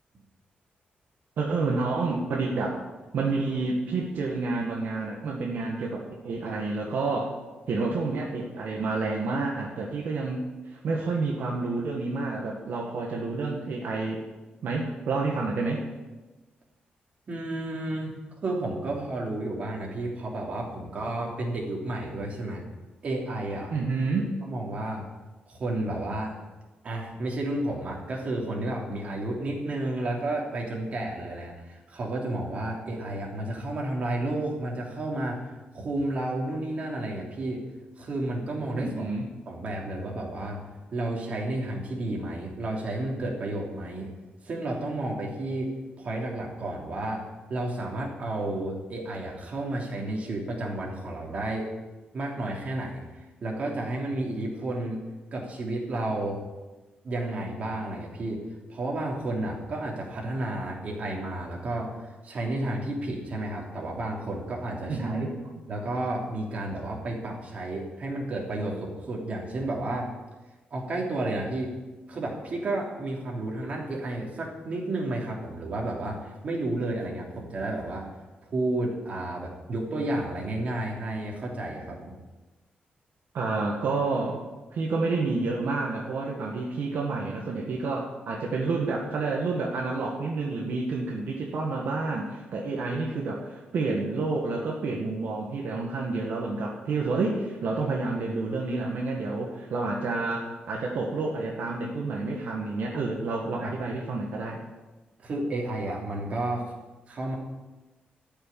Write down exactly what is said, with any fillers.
เออเออน้องพอดีแบบมันมีพี่เจองานบางงานอะมันเป็นงานเกี่ยวกับ เอ ไอ แล้วก็เห็นว่าช่วงเนี้ย เอ ไอ มาแรงมากแต่พี่ก็ยังไม่ค่อยมีความรู้เรื่องนี้มากแบบเราพอจะรู้เรื่อง เอ ไอ ไหมเล่าให้ฟังหน่อยได้ไหมอืมคือผมก็พอรู้อยู่บ้างนะพี่เพราะแบบว่าผมก็เป็นเด็กยุคใหม่ด้วยใช่ไหม เอ ไอ อ่ะอือหือก็มองว่าคนแบบว่าอ่ะไม่ใช่รุ่นผมอ่ะก็คือคนที่แบบมีอายุนิดนึงแล้วก็ไปจนแก่เลยแหละเขาก็จะมองว่า เอ ไอ ออ่ะมันจะเข้ามาทำลายโลกมันจะเข้ามาคุมเรานู่นนี่นั่นอะไรอ่ะพี่คือมันก็มองได้สองอือหือสองแบบเลยว่าแบบว่าเราใช้ในทางที่ดีไหมเราใช้ให้มันเกิดประโยชน์ไหม ซึ่งเราต้องมองไปที่ point หลักๆก่อนว่าเราสามารถเอา เอ ไอ อไออะเข้ามาใช้ในชีวิตประจำวันของเราได้มากน้อยแค่ไหนแล้วก็จะให้มันมีอิทธิพลกับชีวิตเรายังไงบ้างอะไรอย่างเงี้ยพี่เพราะว่าบางคนอ่ะก็อาจจะพัฒนา เอ ไอ มาแล้วก็ใช้ในทางที่ผิดใช่ไหมครับแต่ว่าบางคนก็อาจจะใช้อือหือแล้วก็มีการแบบว่าไปปรับใช้ให้มันเกิดประโยชน์สูงสุดอย่างเช่นแบบว่าเอาใกล้ตัวเลยนะพี่ คือแบบพี่ก็มีความรู้ทางด้าน เอ ไอ สักนิดนึงไหมครับผมหรือว่าแบบว่าไม่รู้เลยอะไรเงี้ยผมจะได้แบบว่าพูดอ่าแบบยกตัวอย่างอะไรง่ายๆให้เข้าใจครับอ่าก็พี่ก็ไม่ได้มีเยอะมากนะเพราะว่าด้วยความที่พี่ก็ใหม่นะส่วนใหญ่พี่ก็อาจจะเป็นรุ่นแบบเขาเรียกอะไรรุ่นแบบอนาล็อกนิดนึงหรือมีกึ่งกึ่งดิจิตอลมาบ้างแต่ เอ ไอ นี่คือแบบเปลี่ยนโลกแล้วก็เปลี่ยนมุมมองพี่ไปค่อนข้างเยอะแล้วเหมือนกับพี่รู้สึกว่าเฮ้ยเราต้องพยายามเรียนรู้เรื่องนี้แหละไม่งั้นเดี๋ยวเราอาจจะอาจจะตกโลกอาจจะตามเด็กรุ่นใหม่ไม่ทันอย่างเงี้ยเออเราเราอธิบายให้ฟังหน่อยก็ได้คือ เอ ไอ อไออ่ะมันก็เข้ามา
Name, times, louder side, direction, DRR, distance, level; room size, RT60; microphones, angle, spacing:
voice 1, 1.4-2.8 3.1-7.3 7.7-14.2 14.6-15.8 23.7-24.3 38.8-39.3 64.9-65.3 83.3-84.4 84.7-104.6, right 3 dB, 65° right, -2 dB, 1.9 m, -29 dB
voice 2, 17.3-18.1 18.4-22.7 23.0-23.7 24.5-25.1 25.5-26.3 26.8-35.5 35.7-37.6 38.0-39.1 39.4-44.1 44.4-45.7 46.0-51.7 52.1-53.0 53.4-55.0 55.3-56.4 57.0-58.4 58.7-65.3 65.7-70.1 70.7-71.7 72.1-78.1 78.4-82.2 102.9-103.0 103.6-103.7 105.2-106.6 107.1-107.4, right 1 dB, 40° right, -2 dB, 3.2 m, -31 dB
13.0 x 6.7 x 10.0 m, 1.2 s
wide cardioid pair, 170°, 3 cm